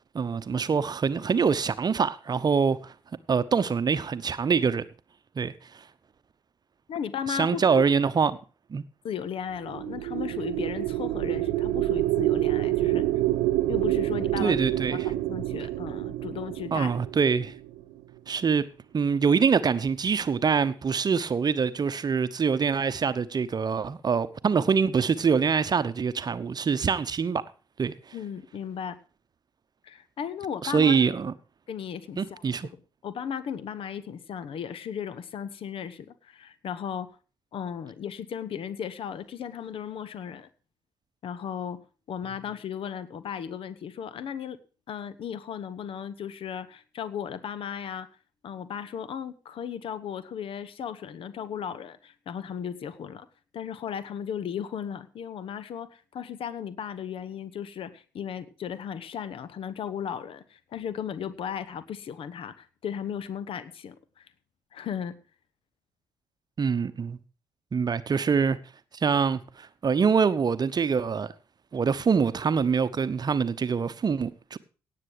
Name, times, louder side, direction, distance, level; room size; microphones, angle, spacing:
voice 1, 0.1-2.9 3.3-4.8 5.4-5.5 7.3-8.3 8.7-8.8 14.4-15.1 16.7-17.5 18.3-18.6 18.9-27.4 27.8-27.9 30.6-31.3 32.2-32.7 66.6-67.2 67.7-68.6 68.9-71.3 71.7-74.6, right 6 dB, 35° right, 0.9 m, -24 dB
voice 2, 6.9-7.8 9.0-13.1 13.7-14.6 14.9-16.9 28.1-29.0 29.8-31.0 31.7-32.4 32.7-37.1 37.5-40.5 41.2-41.8 42.1-44.6 44.9-48.1 48.4-53.3 53.5-64.3 64.7-65.1, left 8 dB, 55° left, 1.1 m, -36 dB
sound 1, 9.5-18.0, right 15 dB, 70° right, 0.9 m, -27 dB
17.5 x 7.7 x 4.8 m
figure-of-eight pair, 40°, 11 cm